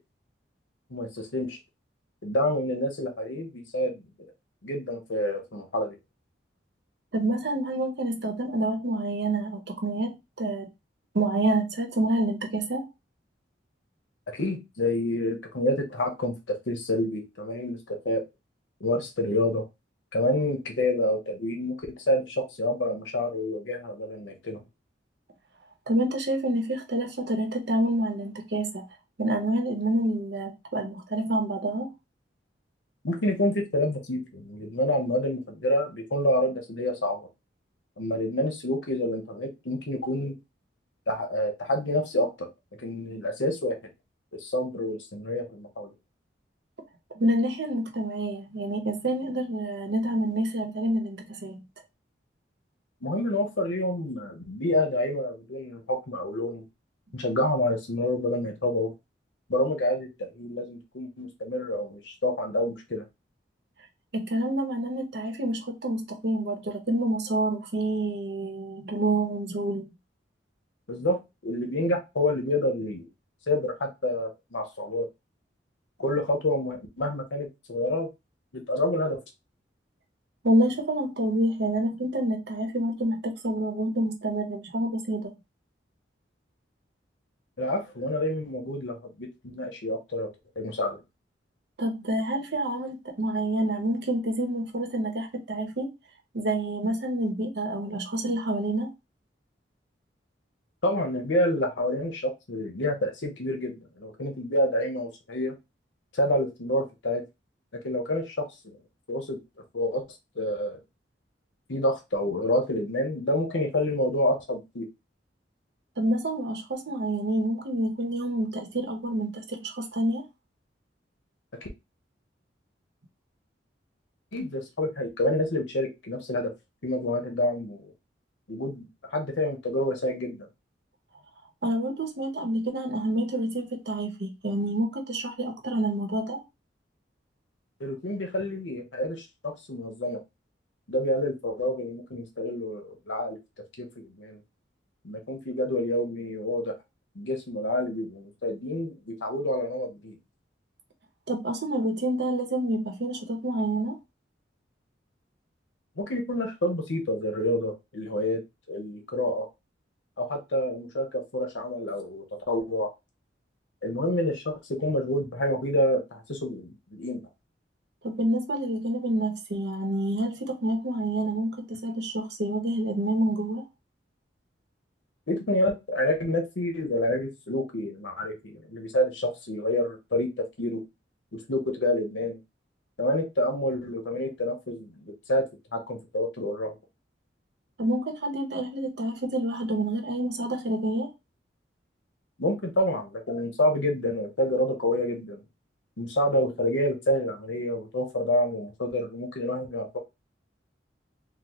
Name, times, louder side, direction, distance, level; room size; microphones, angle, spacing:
voice 1, 0.9-1.6 2.2-4.0 4.6-5.9 14.3-18.2 18.8-19.6 20.1-21.8 22.1-24.6 33.0-37.3 38.0-40.3 41.1-42.5 42.8-43.8 44.4-45.9 53.0-56.6 57.1-58.9 59.5-60.1 60.3-63.0 70.9-73.1 73.5-75.1 76.0-78.1 78.5-79.2 87.6-90.3 90.6-91.0 100.8-105.6 106.1-107.2 107.8-108.8 109.1-109.4 109.7-110.0 110.4-110.8 111.7-114.9 124.3-126.5 126.8-127.9 128.5-128.9 129.1-130.5 137.8-140.2 140.9-143.4 143.8-144.4 145.0-146.7 147.2-150.2 156.0-158.4 158.7-159.5 160.2-162.9 163.8-167.2 175.3-180.8 181.3-182.4 183.0-185.5 185.7-186.7 192.4-195.4 196.0-200.0, left 1 dB, 85° left, 0.8 m, -28 dB
voice 2, 7.1-10.7 11.1-12.9 25.9-28.9 29.2-31.9 47.1-51.6 64.1-69.9 80.4-85.3 91.8-95.9 96.3-98.9 116.0-120.2 131.6-136.4 151.3-154.0 168.0-173.6 187.8-191.1, right 1 dB, 65° right, 0.7 m, -28 dB
3.9 x 2.0 x 2.9 m
head